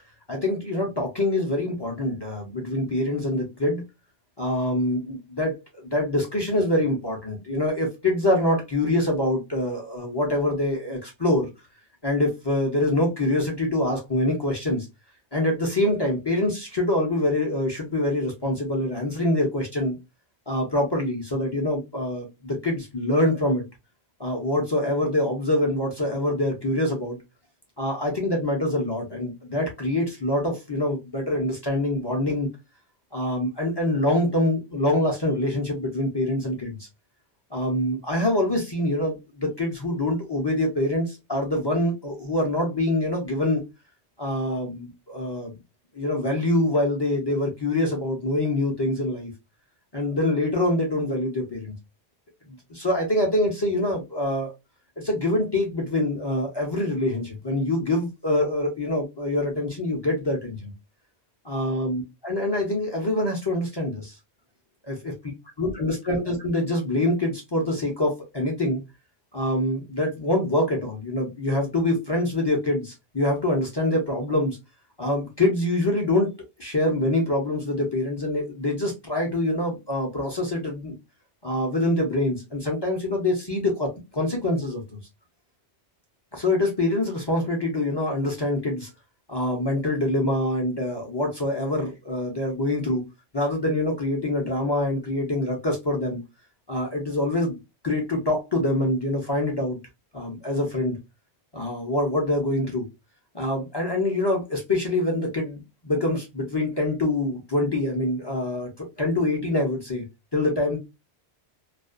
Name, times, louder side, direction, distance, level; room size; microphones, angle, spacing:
voice 1, 0.3-3.8 4.4-5.5 5.8-11.5 12.0-14.9 15.3-20.0 20.5-23.6 24.2-27.2 27.8-32.5 33.1-36.8 37.5-43.6 44.2-45.5 45.9-49.3 49.9-51.8 52.7-54.5 55.0-60.7 61.4-64.2 64.9-65.1 65.6-68.8 69.3-74.6 75.0-76.3 76.6-80.9 81.4-85.0 86.3-88.9 89.3-93.0 93.3-96.2 96.7-97.6 97.8-99.8 100.1-101.0 101.5-102.9 103.3-110.0 110.3-110.8, left 1 dB, 35° left, 0.4 m, -25 dB
2.4 x 2.2 x 2.3 m
omnidirectional pair, 1.2 m